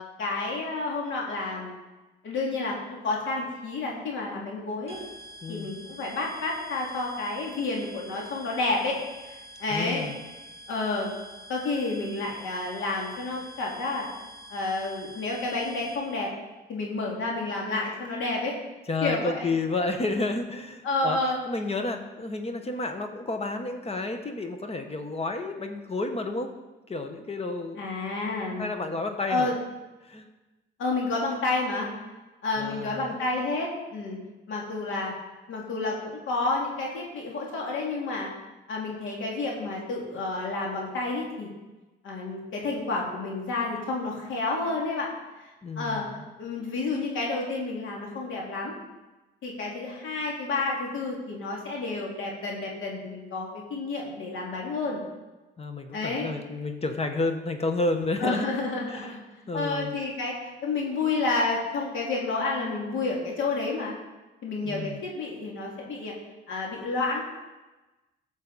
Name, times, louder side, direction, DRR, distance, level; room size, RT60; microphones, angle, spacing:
voice 1, 0.0-1.8 2.2-5.0 5.5-10.1 10.7-11.2 11.5-14.1 14.5-16.3 16.7-18.6 19.0-19.5 20.8-21.4 27.8-28.7 29.3-29.6 30.8-31.9 32.4-34.2 34.5-35.1 35.5-38.3 38.7-41.5 42.0-45.1 45.4-45.5 45.8-46.1 46.4-48.7 49.4-55.0 55.9-56.3 58.2-59.2 59.5-63.9 64.4-66.2 66.5-67.3, left 3 dB, 75° left, -2 dB, 2.6 m, -30 dB
sound 1, 4.9-16.3, equal, 30° right, 2.6 m, -47 dB
voice 2, 9.7-10.2 18.9-21.2 21.5-26.5 26.9-27.9 28.6-29.5 30.1-30.3 32.6-33.1 45.6-46.2 55.6-58.5 58.9-59.2 59.5-59.9 64.6-65.0, left 2 dB, 30° left, 6 dB, 1.2 m, -31 dB
12.5 x 7.3 x 4.2 m, 1.1 s
cardioid pair, 90°, 20 cm